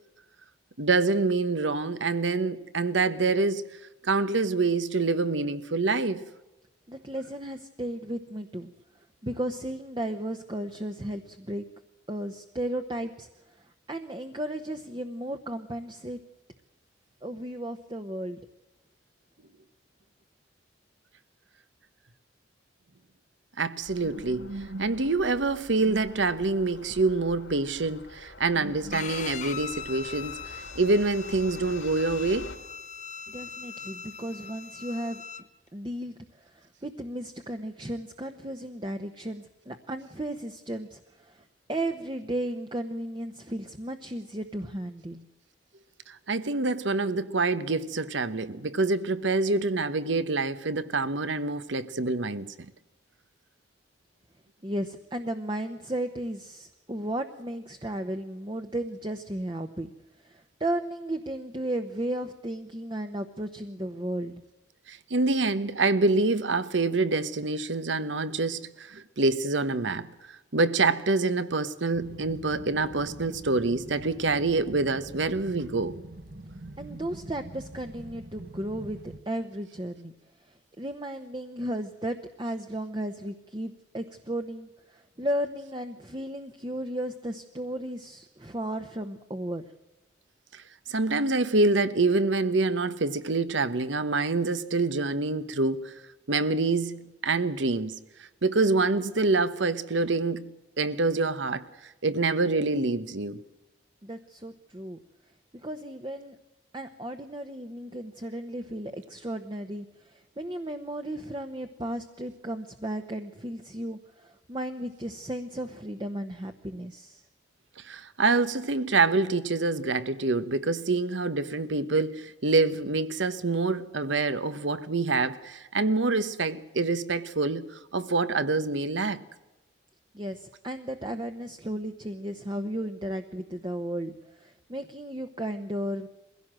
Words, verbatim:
doesn't mean wrong, and then and that there is countless ways to live a meaningful life. That lesson has stayed with me too, because seeing diverse cultures helps break uh, stereotypes and encourages a more compassionate uh, view of the world. Absolutely. And do you ever feel that traveling makes you more patient and understanding in everyday situations, even when things don't go your way? Definitely, because once you have dealt with missed connections, confusing directions, and unfair systems, everyday inconvenience feels much easier to handle. I think that's one of the quiet gifts of traveling because it prepares you to navigate life with a calmer and more flexible mindset. Yes, and the mindset is what makes traveling more than just a hobby, turning it into a way of thinking and approaching the world. In the end, I believe our favorite destinations are not just places on a map, but chapters in a personal in, per, in our personal stories that we carry with us wherever we go. And those chapters continue to grow with every journey, reminding us that as long as we keep exploring, learning, and feeling curious, the story is far from over. Sometimes I feel that even when we are not physically traveling, our minds are still journeying through memories and dreams. Because once the love for exploring enters your heart, it never really leaves you. That's so true. Because even an ordinary evening can suddenly feel extraordinary when your memory from a past trip comes back and fills you mind with a sense of freedom and happiness. I also think travel teaches us gratitude because seeing how different people live makes us more aware of what we have and more respect, respectful of what others may lack. Yes, and that awareness slowly changes how you interact with the world, making you kinder,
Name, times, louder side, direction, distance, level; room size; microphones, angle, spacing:
voice 1, 0.8-3.7 4.0-6.3 23.6-32.5 46.1-52.7 64.9-76.0 90.5-90.6 90.9-96.0 96.3-103.4 117.8-129.2, right 3 dB, 85° right, 1.1 m, -26 dB
voice 2, 6.9-8.7 9.2-11.7 12.1-13.3 13.5-13.6 13.9-16.2 17.2-18.4 33.3-35.2 35.7-45.3 54.6-59.9 60.2-64.4 76.8-80.1 80.4-89.6 104.0-105.0 105.6-106.4 106.7-117.2 130.1-136.1, right 1 dB, 25° right, 0.9 m, -34 dB
train passing, 23.8-32.6, left 2 dB, 90° left, 3.7 m, -47 dB
Bowed string instrument, 28.9-35.4, left 7 dB, 40° left, 0.8 m, -40 dB
sound 1, 71.9-79.2, right 1 dB, 55° right, 1.1 m, -44 dB
23.0 x 16.5 x 7.6 m
head